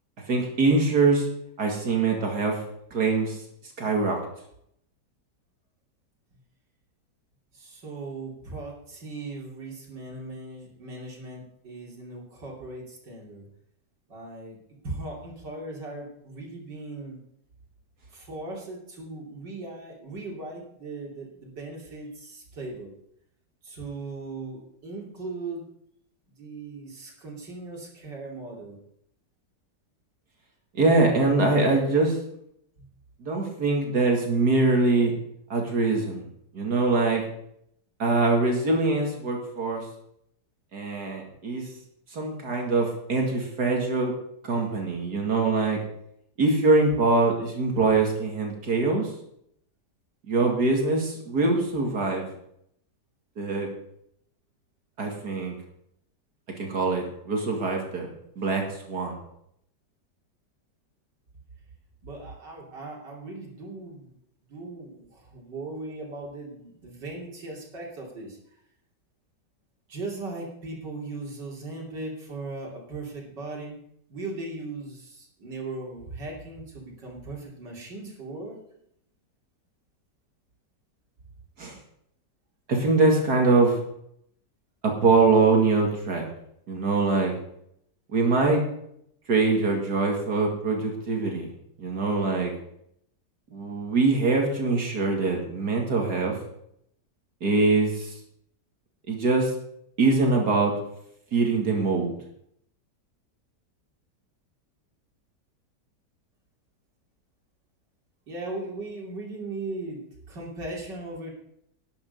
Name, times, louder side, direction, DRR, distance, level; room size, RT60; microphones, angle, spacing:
voice 1, 0.3-1.3 1.6-2.6 2.9-3.4 3.8-4.2 30.8-32.2 33.2-35.1 35.5-36.2 36.5-37.2 38.0-39.8 40.7-41.7 42.1-44.1 44.4-45.8 46.4-49.1 50.3-52.3 53.4-53.7 55.0-55.5 56.6-58.1 58.4-59.2 81.6-81.8 82.7-83.8 84.8-86.3 86.7-87.3 88.1-88.6 89.3-91.5 91.8-92.5 93.5-96.4 97.4-98.1 99.1-99.5 100.0-100.7 101.3-102.1, right 3 dB, 65° right, 1 dB, 2.7 m, -23 dB
voice 2, 7.5-13.5 14.1-14.6 14.8-17.2 18.1-22.9 23.6-25.7 26.4-28.8 32.8-32.9 62.0-64.1 64.5-68.4 69.9-73.8 74.1-78.6 108.3-110.0 110.3-111.3, right 2 dB, 90° right, -2 dB, 3.6 m, -38 dB
11.5 x 10.5 x 5.4 m, 0.73 s
omnidirectional pair, 1.8 m